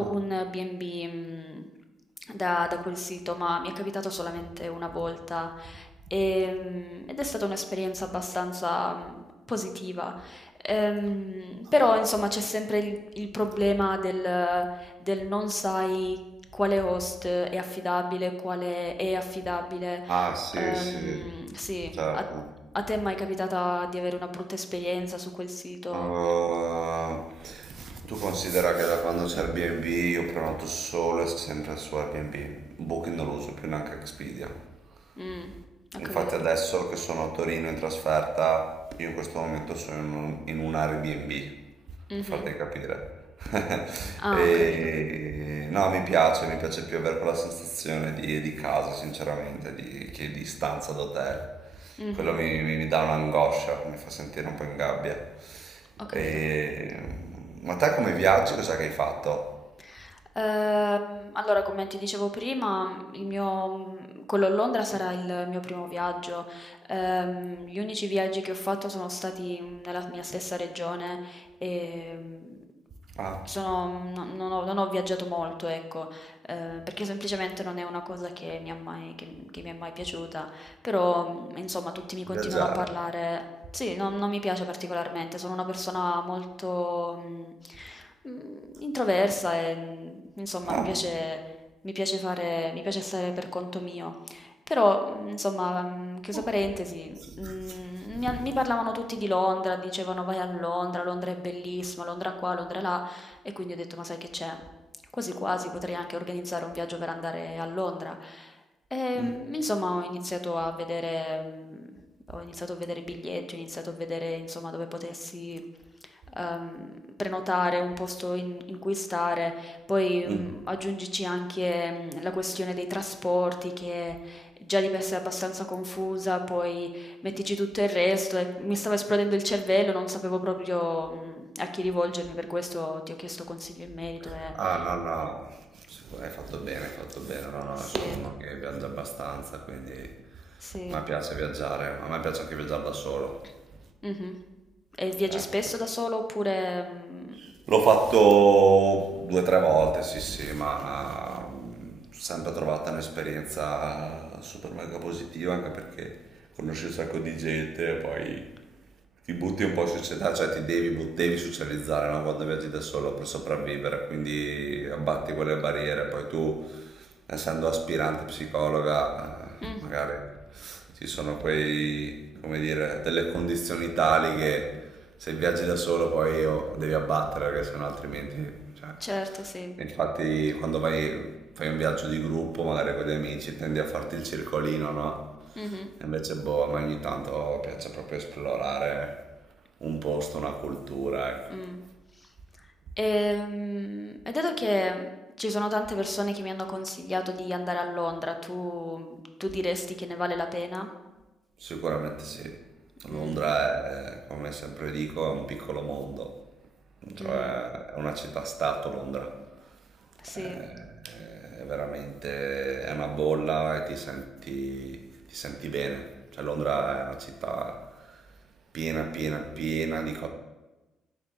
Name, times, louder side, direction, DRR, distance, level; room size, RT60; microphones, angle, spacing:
voice 1, 0.0-1.7 2.3-9.1 9.5-16.2 16.5-20.2 20.6-22.2 22.7-26.1 35.2-35.5 35.9-36.4 42.1-42.5 44.2-44.8 52.0-52.4 56.1-56.4 59.8-72.6 73.5-83.5 83.7-91.4 91.8-104.6 105.1-108.6 108.9-111.9 112.3-115.6 116.1-116.9 117.2-134.8 137.8-138.2 140.6-141.0 144.0-144.4 145.0-147.4 169.6-169.8 179.0-179.8 185.6-185.9 191.5-191.8 193.0-195.1 195.4-200.9 203.1-203.4 207.2-207.5 210.2-210.7, left 1 dB, 20° left, 6 dB, 0.3 m, -30 dB
voice 2, 20.1-21.2 21.9-22.4 25.9-34.6 36.0-41.5 42.2-43.0 43.4-51.5 51.8-55.8 56.1-59.5 73.2-73.4 82.3-82.8 90.7-90.9 96.3-96.4 97.4-97.8 98.1-98.2 109.2-109.3 120.3-120.4 134.2-134.3 134.6-135.6 135.9-140.1 140.9-143.4 145.3-145.4 147.3-156.1 156.6-158.5 159.3-170.2 170.5-174.8 175.2-179.0 179.8-185.2 185.5-189.2 189.8-191.5 201.6-202.6 203.0-206.3 207.0-209.3 210.3-215.0 215.3-217.8 218.7-220.3, right 5 dB, 60° right, 5 dB, 0.4 m, -29 dB
3.8 x 2.5 x 3.4 m, 1.1 s
cardioid pair, 90°, 0 cm